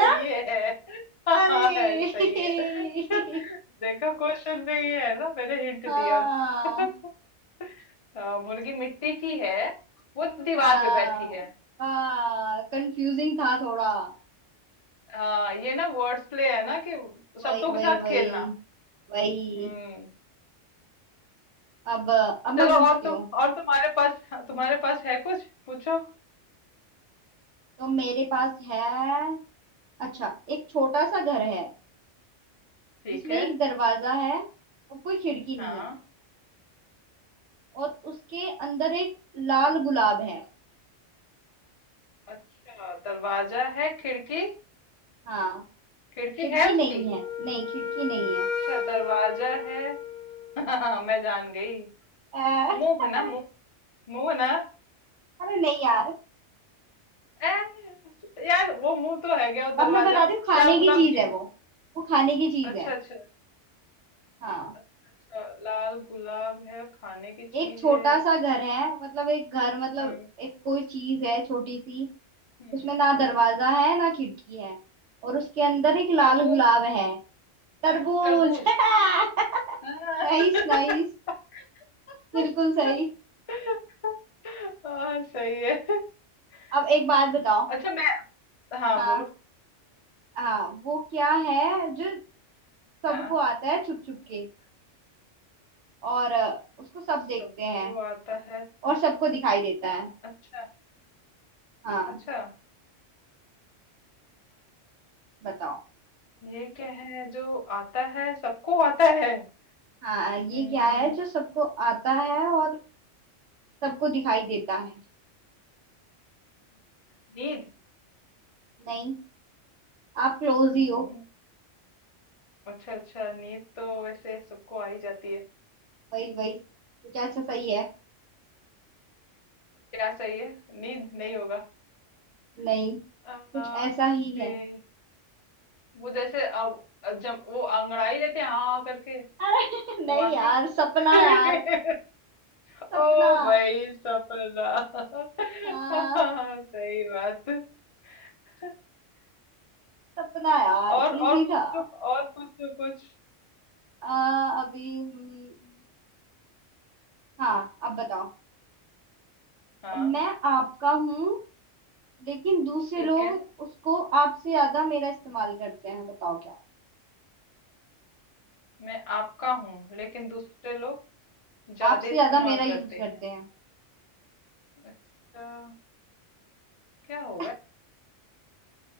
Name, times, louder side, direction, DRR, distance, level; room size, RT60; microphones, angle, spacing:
voice 1, 0.0-6.2 6.8-6.9 7.6-7.8 8.1-9.7 10.2-11.5 15.1-18.5 19.5-20.1 22.6-25.4 25.7-26.1 33.0-33.5 35.6-36.0 42.3-42.4 42.7-44.5 46.2-47.0 48.6-50.0 50.6-51.9 52.7-53.4 54.1-54.7 57.4-58.0 58.4-60.2 60.5-61.3 62.6-63.2 65.3-68.1 70.0-70.2 72.6-72.7 73.2-73.3 76.2-76.6 78.2-78.7 79.8-80.3 80.5-80.8 81.5-81.6 82.3-82.4 82.8-82.9 83.5-83.8 84.0-84.2 84.4-86.0 86.6-86.7 87.7-88.2 88.7-89.3 93.1-93.3 97.8-98.6 100.5-100.7 102.0-102.5 106.4-109.4 110.5-111.1 117.3-117.6 122.7-124.4 124.7-125.4 129.9-131.6 133.3-133.9 134.4-134.8 135.9-136.8 137.0-139.2 140.1-140.5 141.1-141.9 142.7-147.6 148.0-148.3 148.6-148.7 150.9-151.4 151.7-152.9 159.8-160.1 163.0-163.3 168.8-171.0 171.7-172.8 175.3-175.7 177.1-177.5, left 3 dB, 35° left, 1 dB, 0.6 m, -28 dB
voice 2, 1.3-3.4 5.9-6.9 10.6-11.3 11.8-14.1 17.4-18.5 19.1-19.7 21.9-23.2 27.8-29.4 30.0-31.7 33.1-34.5 35.0-35.8 37.7-40.4 45.3-45.6 46.4-48.5 52.3-53.3 55.4-56.1 59.8-61.4 62.0-62.9 64.4-64.7 67.5-72.1 72.7-74.8 75.2-77.2 77.8-81.0 82.3-83.1 86.7-87.7 89.0-89.2 90.4-92.2 93.0-94.5 96.0-97.9 98.8-100.1 101.8-102.2 105.4-105.8 110.0-112.8 113.8-114.9 118.8-119.1 120.2-121.1 126.1-126.6 127.1-127.9 132.6-133.0 133.5-134.6 139.4-141.6 142.9-143.5 145.6-146.2 150.2-151.7 154.0-155.5 157.4-158.3 159.9-161.4 162.2-166.6 171.8-173.4 177.4-177.5, right 3 dB, 75° right, 1 dB, 0.9 m, -25 dB
Wind instrument woodwind instrument, 46.9-50.7, left 7 dB, 40° right, 0.8 m, -33 dB
2.7 x 2.1 x 3.1 m, 0.31 s
omnidirectional pair, 1.3 m